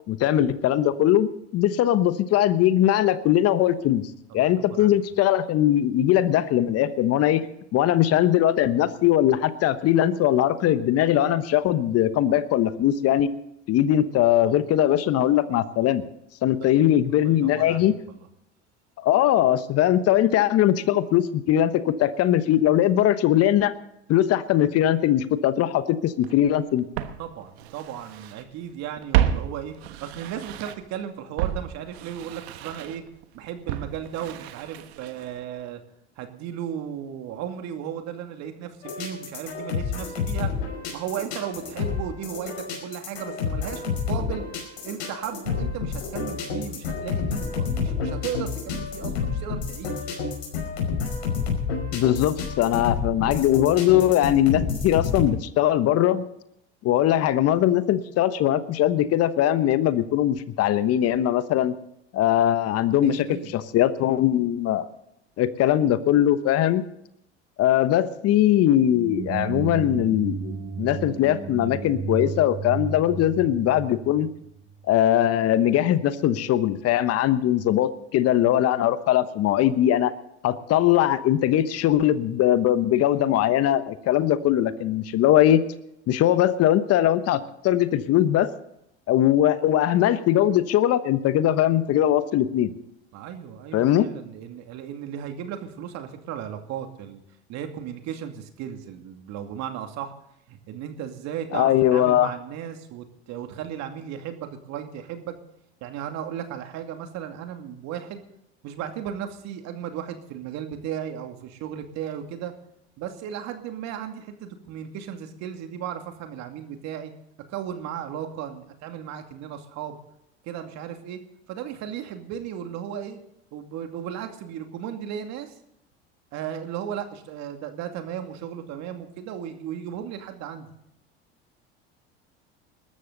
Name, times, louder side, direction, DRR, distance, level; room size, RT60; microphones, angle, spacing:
voice 1, 0.1-7.5 7.7-13.3 13.7-16.0 16.4-17.9 19.0-23.7 24.1-26.8 51.9-56.2 56.8-61.7 62.1-63.3 63.5-64.9 65.4-66.8 67.6-74.3 74.9-80.1 80.4-85.6 86.1-88.5 89.1-92.7 93.7-94.1 101.5-102.3, left 12 dB, 50° left, 13 dB, 1.1 m, -21 dB
voice 2, 4.3-5.0 16.4-16.8 17.2-18.2 27.2-33.0 33.3-35.8 36.2-40.6 40.9-44.4 44.8-50.0 63.0-63.5 93.1-97.2 97.5-100.1 100.5-105.4 105.8-108.2 108.6-112.5 113.0-117.1 117.5-120.0 120.4-121.2 121.5-123.2 123.5-125.5 126.3-130.7, right 9 dB, 55° right, 6 dB, 2.5 m, -35 dB
Walk footsteps, 26.2-26.3 27.0-28.4 28.7-31.0 31.4-35.4 35.7-35.8, right 11 dB, 75° right, 1.3 m, -30 dB
sound 1, 38.8-55.3, left 5 dB, 80° left, 5.4 m, -29 dB
sound 2, 68.9-74.8, right 6 dB, 30° right, 1.3 m, -33 dB
20.5 x 13.0 x 4.0 m, 0.79 s
hypercardioid pair, 80°, 32 cm